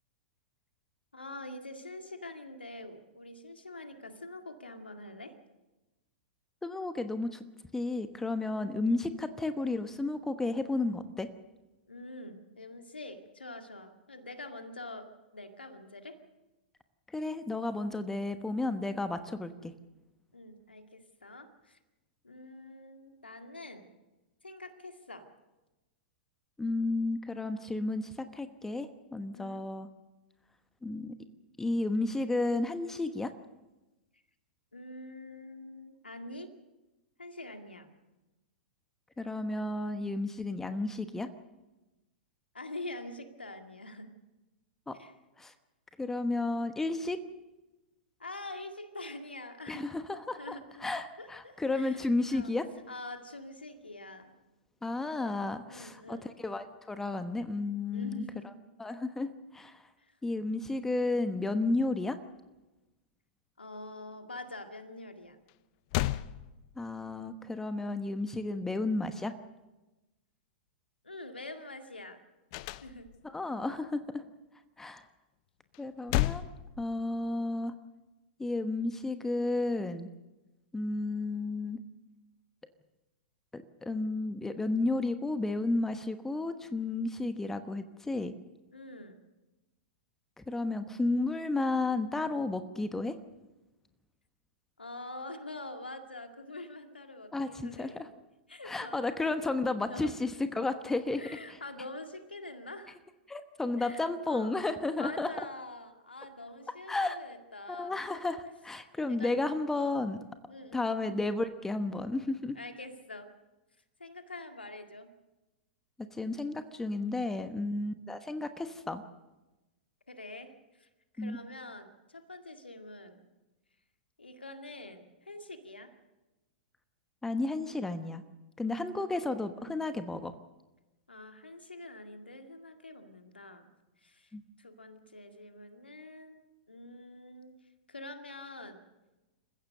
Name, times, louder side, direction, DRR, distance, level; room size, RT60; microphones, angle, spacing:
voice 1, 1.1-5.4 11.9-16.2 19.5-19.7 20.3-21.8 22.2-23.9 24.4-25.3 29.3-29.6 34.7-36.5 37.2-37.9 42.5-44.1 44.9-45.2 48.2-49.9 50.3-52.0 52.3-52.5 52.9-54.3 55.6-56.3 57.9-58.6 60.0-60.2 63.6-65.4 71.0-72.2 72.8-73.1 88.7-89.2 94.8-98.0 98.5-99.1 99.9-100.2 101.2-103.0 103.8-104.5 105.0-108.0 109.1-109.4 109.7-110.0 110.5-110.9 112.5-113.3 114.0-115.1 117.3-117.6 120.1-120.9 121.1-123.2 124.2-125.9 129.6-129.9 131.1-133.7 134.0-136.4 136.7-137.6 137.9-138.8, left 2 dB, 80° left, 6 dB, 2.1 m, -45 dB
voice 2, 6.6-7.4 7.7-11.3 17.1-19.7 26.6-29.9 30.8-31.1 31.6-33.3 39.2-41.3 44.9-45.0 45.4-45.5 46.0-47.2 49.7-52.7 54.8-58.2 58.8-59.8 60.2-62.2 66.8-69.3 73.3-74.2 74.8-75.0 75.8-76.5 76.8-77.7 78.4-80.1 80.7-81.8 83.5-88.3 90.4-93.2 97.3-98.1 98.7-101.2 103.3-105.3 106.9-107.2 107.7-110.2 110.7-112.6 116.1-119.0 121.2-121.4 127.2-128.2 128.6-130.3 134.3-134.4, left 2 dB, 5° left, 10 dB, 1.1 m, -32 dB
sound 1, 65.5-65.6 65.9-67.0 72.5-73.4 75.7-77.3, left 17 dB, 40° left, 0.6 m, -33 dB
27.5 x 15.0 x 6.7 m, 1.1 s
figure-of-eight pair, 105°, 6 cm